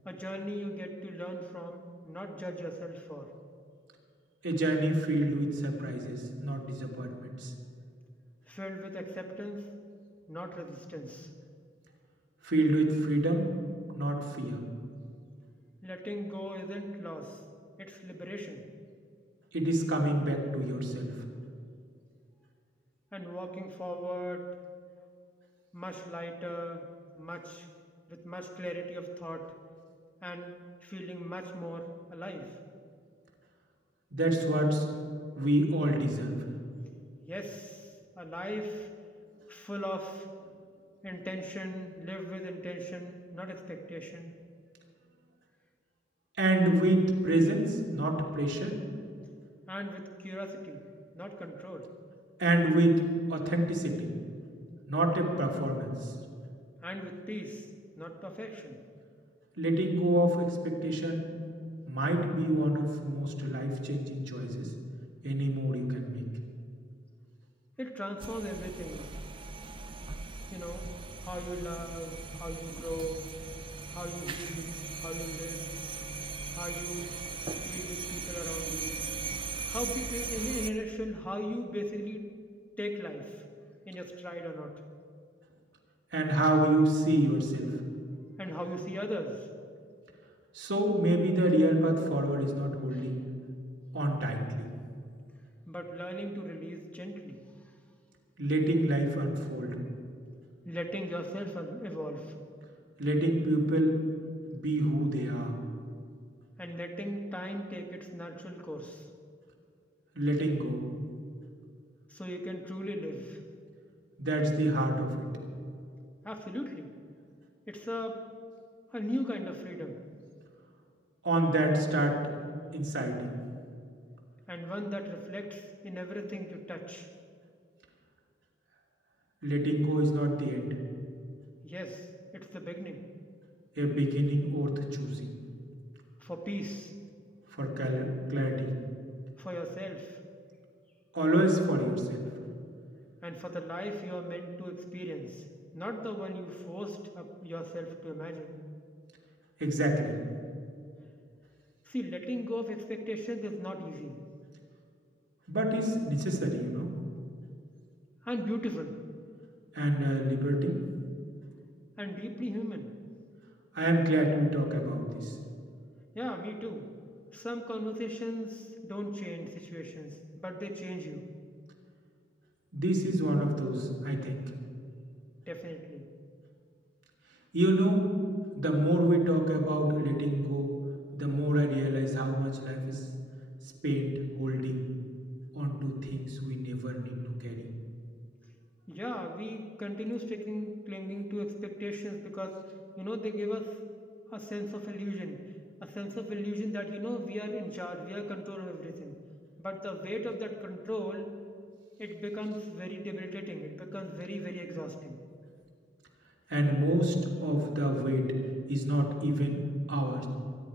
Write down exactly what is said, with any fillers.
A journey you get to learn from, not judge yourself for. A journey filled with surprises, not disappointments. Filled with acceptance, not resistance. Filled with freedom, not fear. Letting go isn't loss, it's liberation. It is coming back to yourself. And walking forward, much lighter, much with much clarity of thought, and feeling much more alive. That's what we all deserve. Yes, a life full of intention, live with intention, not expectation, And with presence, not pressure. and with curiosity, not control, And with authenticity, not a performance. and with peace, not perfection. Letting go of expectation might be one of most life changing choices anymore you can make. It transforms everything, you know, how you love, how you grow, how you heal, how you live, how you deal with people around you. How, be- in, in a nutshell, how you basically take life in your stride or not, And how you see yourself. and how you see others. So maybe the real path forward is not holding on tightly, But learning to release gently, letting life unfold, letting yourself evolve, letting people be who they are, and letting time take its natural course letting go. so you can truly live. That's the heart of it. Absolutely. It's a, a new kind of freedom, On that start inside you. and one that reflects in everything you touch. Letting go is not the end, Yes, it's the beginning a beginning worth choosing. for peace, For cal- clarity, for yourself, always for yourself. and for the life you are meant to experience, not the one you forced up yourself to imagine. Exactly. See, letting go of expectations is not easy But it's necessary, you know, and beautiful and uh, liberating. and deeply human. I am glad we talk about this. Yeah, me too. Some conversations don't change situations, but they change you. This is one of those, I think. Definitely. You know, the more we talk about letting go, the more I realize how much life is spent holding on to things we never need to carry. Yeah, we continue sticking, clinging to expectations because, you know, they give us a sense of illusion, a sense of illusion that, you know, we are in charge, we are control of everything. But the weight of that control, it becomes very debilitating, it becomes very, very exhausting. And most of the weight is not even ours.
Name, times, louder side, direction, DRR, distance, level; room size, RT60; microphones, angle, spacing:
voice 1, 0.1-3.3 8.5-9.7 10.3-11.3 15.8-17.4 17.8-18.6 23.1-24.5 25.7-26.9 27.2-27.7 28.1-29.5 30.2-30.5 30.8-32.5 37.2-38.9 39.5-40.3 41.0-44.4 49.7-50.8 51.1-51.9 56.8-57.7 58.0-58.8 67.8-69.1 70.5-70.9 71.2-73.3 73.9-75.8 76.5-77.1 77.6-79.0 79.7-82.3 82.8-83.4 83.9-84.8 88.4-89.5 92.9-93.1 95.7-97.4 100.7-102.3 106.6-109.1 112.1-113.4 116.2-116.9 117.7-118.2 118.9-120.0 124.5-127.1 131.6-132.1 132.3-133.0 136.2-136.9 139.4-140.2 143.2-145.4 145.7-148.6 151.9-154.2 158.2-159.0 162.0-162.9 166.1-166.9 167.3-171.2 175.5-176.1 188.9-192.6 193.0-193.8 194.3-195.4 195.8-199.2 199.6-201.3 202.0-205.1, equal, 10° left, 3 dB, 1.8 m, -38 dB
voice 2, 4.4-7.5 12.4-13.5 14.0-14.6 19.5-21.1 34.1-34.8 35.3-36.4 46.4-48.8 52.4-53.0 53.3-54.1 54.9-56.1 59.6-61.3 61.9-64.7 65.2-66.2 86.1-87.8 90.5-93.2 93.9-94.7 98.4-99.8 103.0-104.0 104.5-105.5 110.1-110.8 114.2-115.2 121.2-122.2 122.7-123.4 129.4-130.7 133.8-135.4 137.6-138.7 141.1-142.2 149.6-150.1 155.5-156.9 159.7-160.8 163.7-165.3 172.7-174.4 177.5-178.1 178.6-180.7 181.1-183.0 183.8-184.1 184.4-184.8 185.5-187.1 187.4-187.7 206.5-207.2 207.4-208.4 208.7-209.6 209.9-210.3, right 1 dB, 85° right, -1 dB, 2.9 m, -28 dB
sound 1, 68.2-80.7, right 4 dB, 30° right, 0.7 m, -39 dB
24.5 x 10.5 x 4.8 m, 2.3 s
head